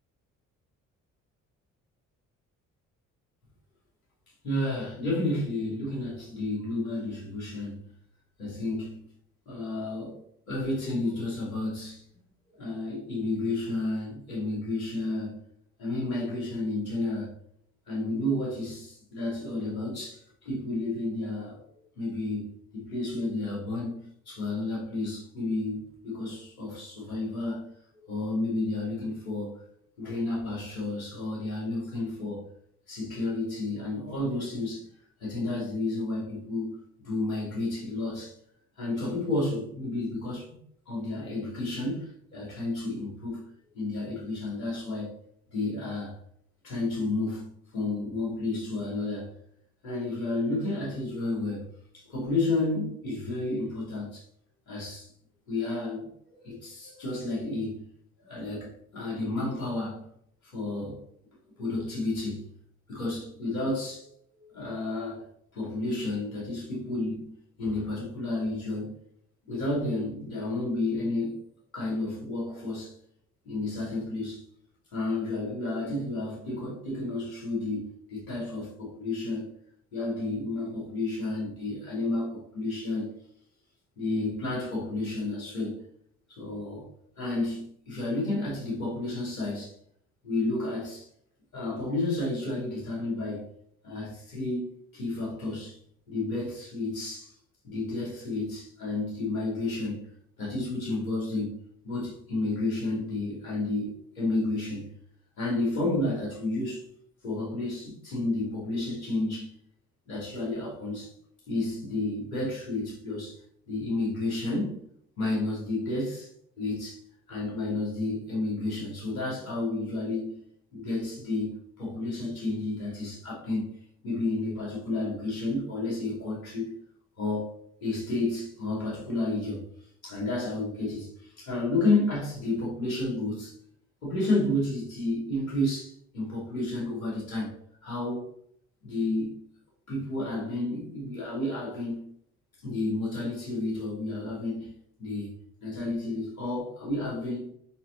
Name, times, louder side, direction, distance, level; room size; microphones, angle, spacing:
voice 1, 4.4-7.8 8.4-9.0 9.5-10.2 10.5-12.0 12.6-15.4 15.8-17.3 17.9-21.6 22.0-27.7 28.0-29.6 30.0-32.5 32.9-34.9 35.2-38.3 38.8-40.6 40.9-43.4 43.7-45.1 45.5-46.1 46.6-49.3 49.8-51.7 51.9-54.2 54.7-55.1 55.5-57.9 58.2-60.1 60.4-61.0 61.6-62.4 62.9-65.2 65.5-69.0 69.5-71.4 71.7-73.0 73.4-74.4 74.9-79.5 79.9-83.1 84.0-85.8 86.3-86.9 87.2-89.8 90.2-91.1 91.5-93.5 93.8-95.8 96.1-97.4 97.6-100.1 100.4-101.6 101.8-104.9 105.4-106.8 107.2-109.5 110.1-111.1 111.5-113.4 113.7-114.9 115.2-116.3 116.6-117.0 117.3-120.4 120.7-126.7 127.2-127.5 127.8-129.6 130.0-133.5 134.0-137.5 137.8-138.3 138.8-139.4 139.9-142.0 142.6-144.7 145.0-145.3 145.6-147.5, left 2 dB, 80° left, 2.8 m, -31 dB
6.0 x 5.4 x 4.3 m
figure-of-eight pair, 45°, 41 cm